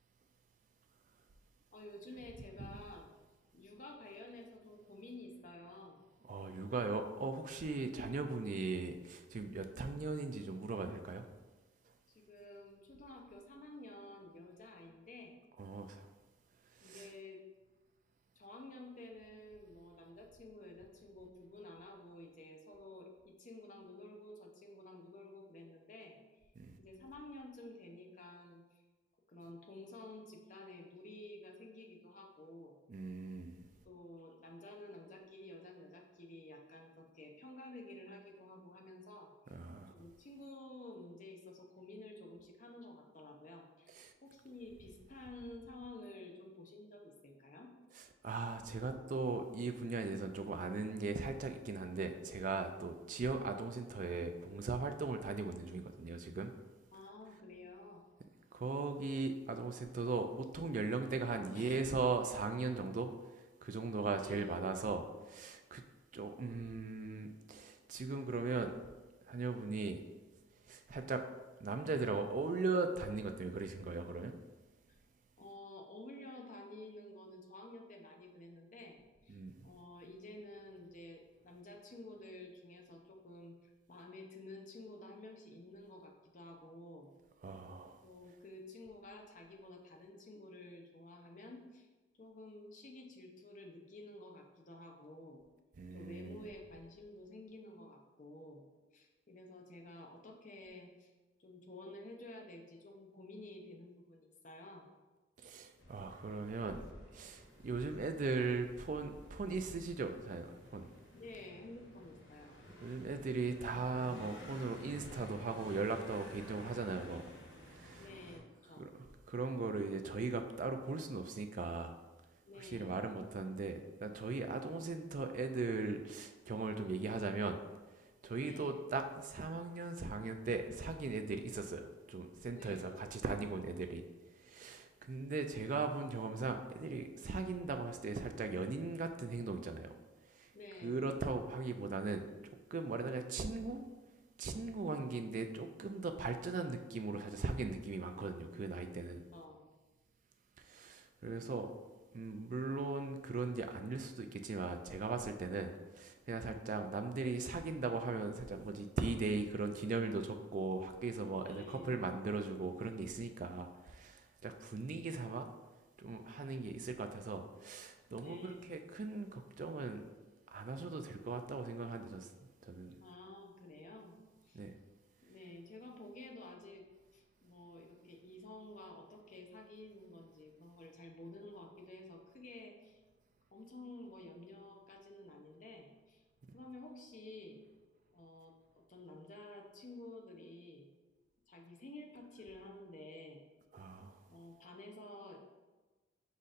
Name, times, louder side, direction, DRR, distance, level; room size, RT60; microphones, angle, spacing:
voice 1, 1.7-3.1 3.5-6.0 12.1-15.4 16.8-17.4 18.4-26.4 26.8-28.6 29.3-32.8 33.8-39.6 39.9-43.9 44.2-47.7 56.9-58.0 61.5-61.8 64.2-64.7 74.9-75.0 75.4-87.1 88.0-91.9 92.2-95.4 95.9-98.6 98.9-101.1 101.4-104.9 111.1-112.6 118.0-118.9 122.4-123.0 128.4-128.8 132.5-133.0 140.5-141.0 149.3-149.6 161.4-162.1 168.1-168.7 173.0-174.2 174.4-174.6 175.2-176.9 177.1-183.0 183.5-186.2 186.5-187.6 188.1-190.9 191.5-193.5 194.3-195.4, left 2 dB, 45° left, 2 dB, 0.6 m, -52 dB
voice 2, 6.2-11.2 15.6-16.1 16.8-17.1 26.6-26.8 32.9-33.6 39.5-39.9 43.9-44.1 47.9-56.5 58.5-65.8 66.1-68.7 69.3-70.0 70.7-71.2 71.6-74.4 79.3-79.7 87.4-88.0 95.8-96.4 105.4-106.8 107.1-110.9 112.8-117.2 117.7-118.0 118.8-122.0 122.6-127.6 128.2-134.1 134.4-140.0 140.3-140.5 140.8-142.3 142.7-143.8 144.4-149.2 150.6-151.7 152.1-165.5 166.0-170.0 170.5-172.3 172.6-173.0 174.5-174.8 193.7-194.2, right 3 dB, 45° right, 7 dB, 0.3 m, -39 dB
sound 1, 105.8-118.4, equal, 90° left, 0.9 m, -54 dB
5.2 x 4.1 x 2.5 m, 1.2 s
head